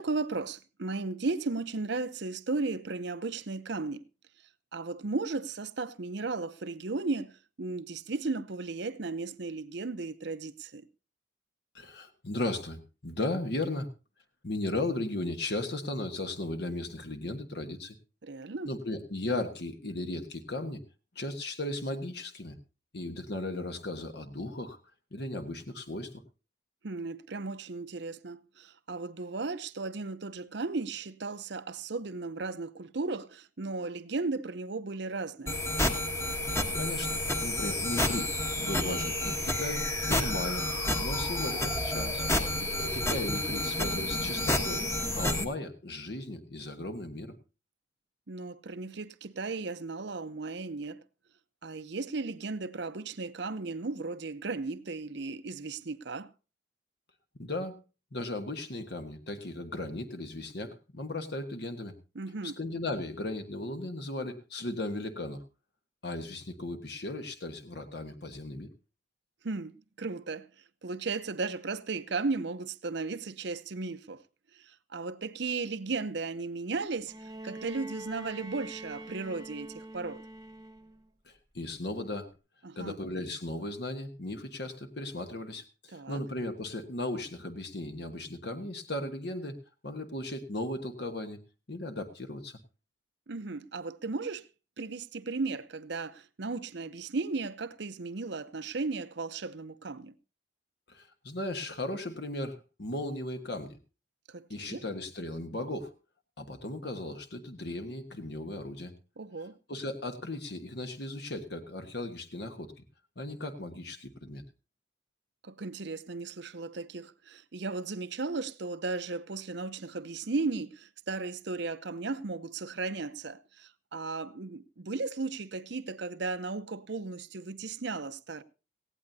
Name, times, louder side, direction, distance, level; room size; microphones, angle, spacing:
voice 1, 0.0-4.0 4.7-7.3 7.6-10.8 18.2-18.7 26.8-35.6 38.6-39.0 42.6-43.2 48.3-51.0 51.6-56.3 62.1-62.6 69.4-70.5 70.8-74.2 74.5-80.2 82.6-83.0 85.9-86.2 93.3-94.5 94.8-100.1 104.3-104.8 109.2-109.6 115.4-128.4, right 3 dB, 60° right, 0.7 m, -35 dB
voice 2, 11.7-13.9 14.4-17.9 18.6-20.8 21.1-22.6 22.9-24.8 25.1-26.1 36.5-40.7 41.0-42.2 42.9-44.9 45.2-47.3 57.4-57.8 58.1-61.9 62.4-65.4 66.0-68.7 81.2-82.3 82.8-89.6 89.8-91.4 91.7-92.6 100.9-103.8 104.5-105.9 106.4-108.9 109.7-112.7 113.2-114.4, left 2 dB, 55° left, 1.3 m, -36 dB
sound 1, 35.5-45.5, left 1 dB, 15° left, 1.2 m, -30 dB
Bowed string instrument, 77.1-81.1 82.3-82.4, right 2 dB, 20° right, 1.1 m, -45 dB
18.0 x 16.5 x 2.7 m
head